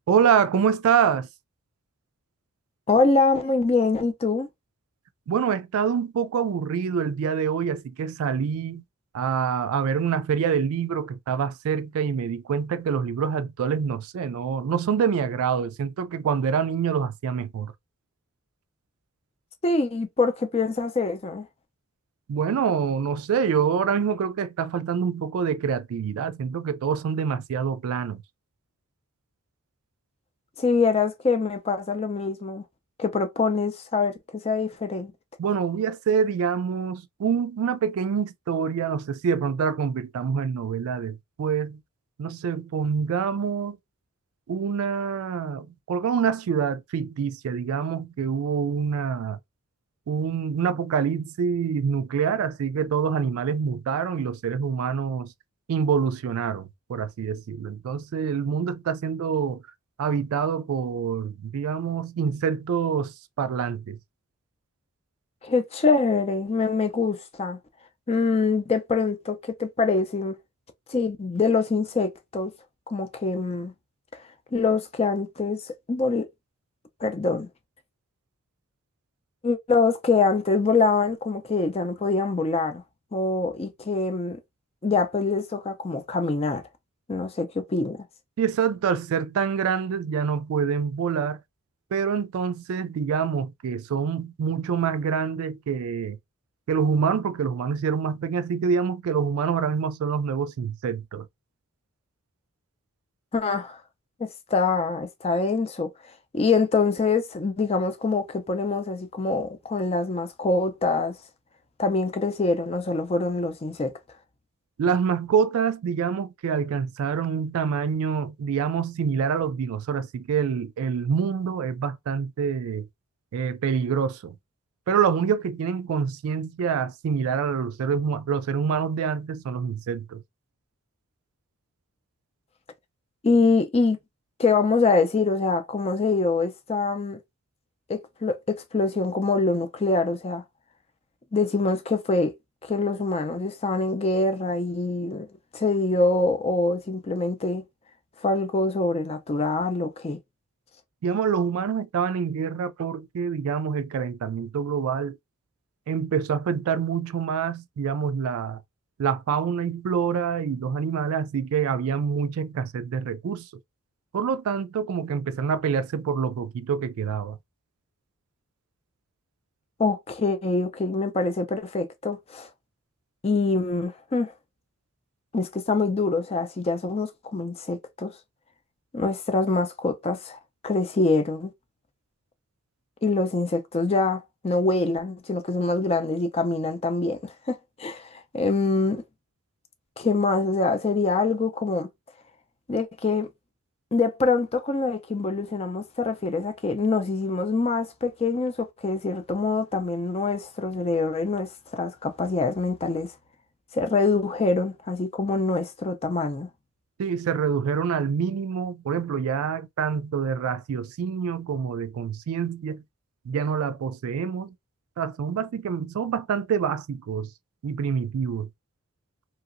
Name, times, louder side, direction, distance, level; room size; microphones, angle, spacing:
voice 1, 0.1-1.3 5.3-8.8 9.1-17.7 22.3-28.2 35.4-41.8 42.2-43.8 44.5-49.4 50.1-55.3 55.7-59.6 60.0-64.0 88.4-91.4 91.9-96.2 96.7-101.3 114.8-122.9 123.3-124.3 124.9-130.2 151.0-155.2 155.9-158.6 159.0-163.5 164.1-167.4 207.0-212.8 213.3-214.5 215.0-217.3 217.6-218.5, right 7 dB, 75° right, 0.3 m, -26 dB
voice 2, 2.9-4.5 19.6-21.5 30.6-32.6 33.0-35.1 65.4-67.6 68.1-70.4 70.9-72.5 72.9-73.7 74.5-76.3 77.0-77.5 79.4-82.8 83.1-84.4 84.8-86.6 87.1-88.0 103.3-103.8 104.2-105.9 106.3-111.2 111.8-113.9 133.2-134.0 134.4-137.2 137.9-140.4 141.3-142.3 142.6-145.3 145.5-147.6 148.2-150.2 169.8-172.5 173.2-174.3 175.3-178.1 178.9-181.5 183.0-189.0 190.0-191.9 192.7-193.3 193.9-203.1 203.7-206.5, left 3 dB, 30° left, 0.4 m, -24 dB
2.9 x 2.8 x 2.5 m
head